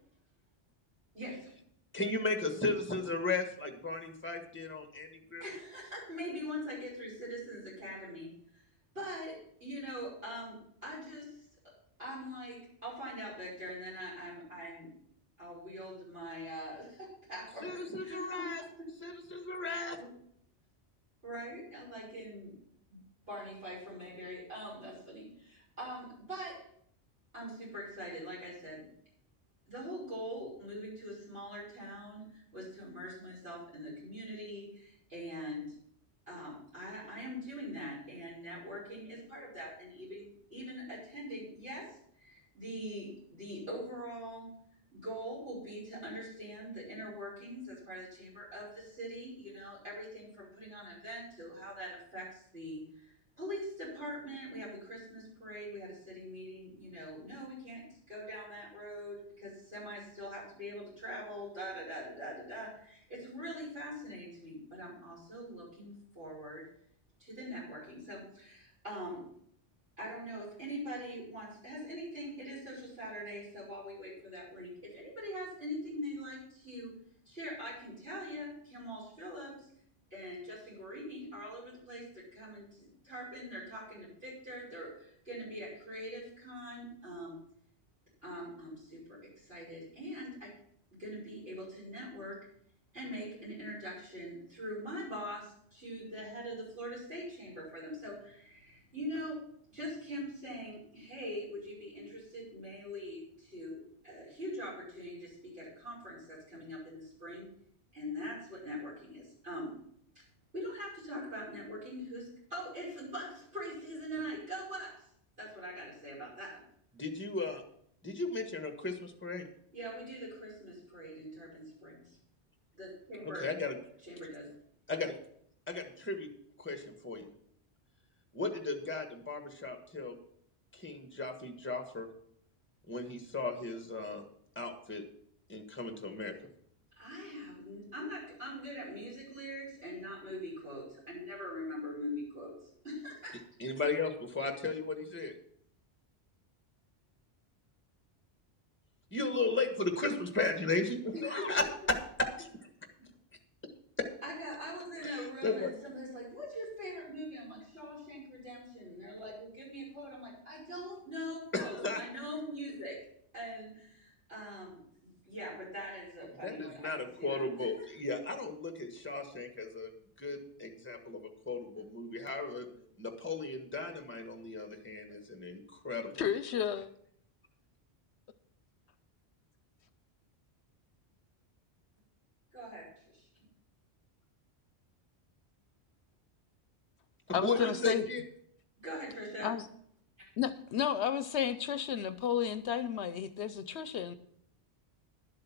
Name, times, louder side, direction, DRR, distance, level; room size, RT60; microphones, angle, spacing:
voice 1, 1.1-1.5 5.4-8.6 8.9-11.5 12.0-14.9 15.4-18.7 20.0-20.1 21.2-22.6 22.9-23.0 23.3-26.7 27.3-28.9 29.7-35.7 36.3-44.5 44.9-66.7 67.2-69.3 70.0-76.9 77.2-79.7 80.1-87.4 88.2-90.5 91.0-92.4 92.9-107.5 107.9-109.7 110.1-110.2 110.5-115.1 115.4-116.6 119.7-122.2 122.7-123.5 124.0-124.5 137.0-143.4 151.1-151.6 154.2-163.0 163.3-167.9 172.7-172.8 182.5-182.9 187.5-187.7 188.8-189.5, equal, 60° right, -8 dB, 6.1 m, -43 dB
voice 2, 1.9-5.4 17.6-18.6 19.0-20.0 116.9-117.6 118.0-119.5 123.4-123.8 124.9-125.1 125.7-126.3 126.6-127.3 128.3-130.2 130.7-132.1 132.9-134.2 134.5-135.0 135.5-136.3 143.6-145.3 149.1-152.7 153.6-153.7 154.0-154.1 155.0-155.7 161.5-162.0 166.4-169.9 170.2-172.7 173.0-176.2 187.4-188.2, left 3 dB, 10° left, 5 dB, 1.3 m, -35 dB
voice 3, 176.2-176.9 187.3-188.0 189.4-189.6 190.4-194.1, left 9 dB, 75° left, 13 dB, 0.9 m, -32 dB
11.5 x 7.7 x 5.9 m, 0.65 s
omnidirectional pair, 1.1 m